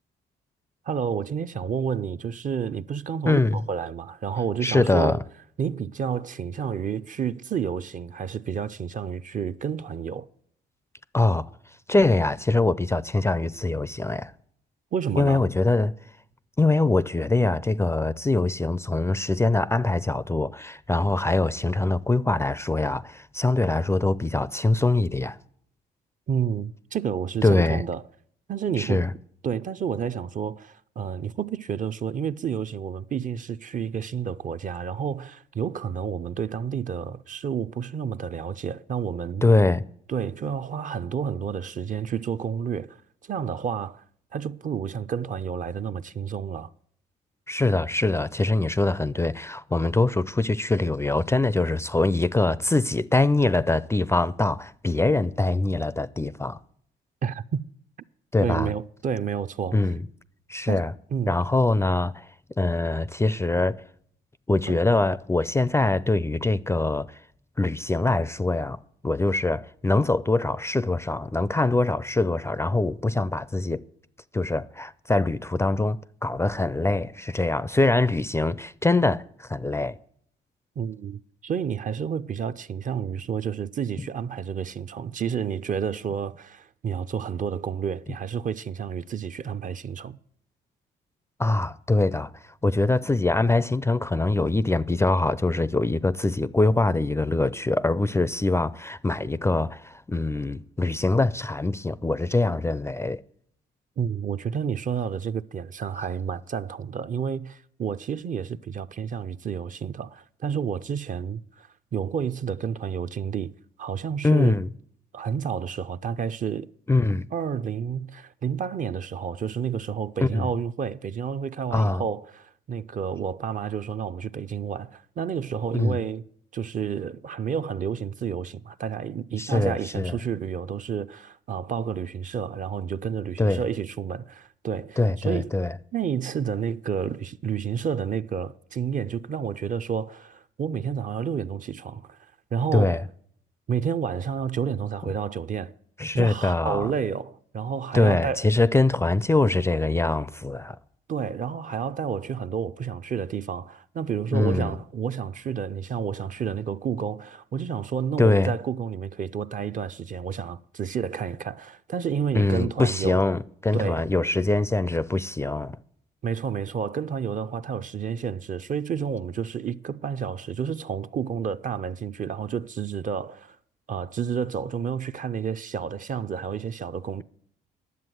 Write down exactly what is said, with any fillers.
Hello，我今天想问问你，就是你不是刚从日本嗯，回来嘛？然后我就想说，是的，你比较倾向于去自由行，还是比较倾向于去跟团游？哦，这个呀，其实我比较倾向于自由行哎，为什么呢？因为我觉得，因为我觉得呀，这个自由行从时间的安排角度，然后还有行程的规划来说呀，相对来说都比较轻松一点。嗯，这个我是赞同对，的，但是你会，是，对，但是我在想说，呃，你会不会觉得说，因为自由行，我们毕竟是去一个新的国家，然后有可能我们对当地的事物不是那么的了解，那我们对，对就要花很多很多的时间去做攻略，这样的话，它就不如像跟团游来的那么轻松了。是的，是的，其实你说的很对。我们多数出去去旅游，真的就是从一个自己待腻了的地方到别人待腻了的地方，对对，没吧？有，对，没有错。嗯，但是，嗯，然后呢，呃，其实我觉得我现在对于这个旅行来说呀，我就是能走多少是多少，能看多少是多少，然后我不想把自己就是在旅途当中搞得很累，是这样。虽然旅行真的很累，嗯，所以你还是会比较倾向于说，就是自己去安排这个行程，即使你觉得说你要做很多的攻略，你还是会倾向于自己去安排行程。啊，对的，我觉得自己安排行程可能有一点比较好，就是有一个自己规划的一个乐趣，而不是希望买一个嗯旅行的产品，我是这样认为。嗯，我觉得你说到的这个点上还蛮赞同的，因为我其实也是比较偏向于自由性的，但是我之前有过一次的跟团游经历，好像是嗯很早的时候，大概是嗯二零零八年的时候，就是那个时候北京奥嗯运会，北京奥运会开完以啊后，那个我爸妈就说，那我们去北京玩。那那个时候因嗯，为就是还没有很流行自由行嘛，大家以以大家以前出是是，去旅游都是啊、呃报个旅行社，然后你就跟着旅行社一对起出门，对，对所以对对，那一次的那个旅行旅行社的那个经验，就让我觉得说，我每天早上要六点钟起床，然后对，每天晚上要九点钟才回到酒店，就是好的，累哦，然后还要对，带其实跟团就是这个样子的。对，然后还要带我去很多我不想去的地方。那比如说，我嗯，想我想去的，你像我想去的那个故宫，我就想说，那我们在对，故宫里面可以多待一段时间，我想要仔细的看一看。但是因为你跟嗯，不团游，行，跟对，团有时间限制，不行。没错没错，跟团游的话，它有时间限制，所以最终我们就是一个半小时，就是从故宫的大门进去，然后就直直的，呃，直直的走，就没有去看那些小的巷子，还有一些小的公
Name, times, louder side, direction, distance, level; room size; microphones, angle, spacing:
voice 1, 0.9-5.2 5.6-10.3 14.9-15.4 26.3-28.0 28.5-29.1 29.4-39.5 40.1-44.0 44.3-46.7 57.2-57.6 58.4-59.8 60.7-60.8 61.1-61.4 64.7-64.8 80.8-90.2 104.0-113.5 113.8-114.6 115.1-116.7 117.3-126.3 126.5-135.5 135.9-142.2 142.5-143.0 143.7-145.7 146.1-148.4 151.1-163.2 163.7-164.0 166.2-173.6 173.9-177.2, right 7 dB, 40° right, 0.5 m, -30 dB
voice 2, 3.3-3.6 4.6-5.2 11.1-11.5 11.9-14.3 15.2-15.9 16.6-25.4 27.4-27.8 28.8-29.1 39.4-39.8 47.5-56.6 58.3-58.7 59.7-60.0 60.5-60.9 61.3-62.3 62.6-63.8 64.5-67.2 67.6-73.8 74.3-80.0 91.4-92.3 92.6-103.2 114.2-114.7 116.9-117.3 120.2-120.5 121.7-122.0 125.7-126.0 129.4-130.2 133.4-133.6 135.0-135.7 142.7-143.0 146.0-146.9 147.9-150.8 154.3-154.7 158.2-158.5 162.4-165.8, left 2 dB, 15° left, 0.4 m, -23 dB
11.0 x 7.5 x 7.8 m
cardioid pair, 90°, 20 cm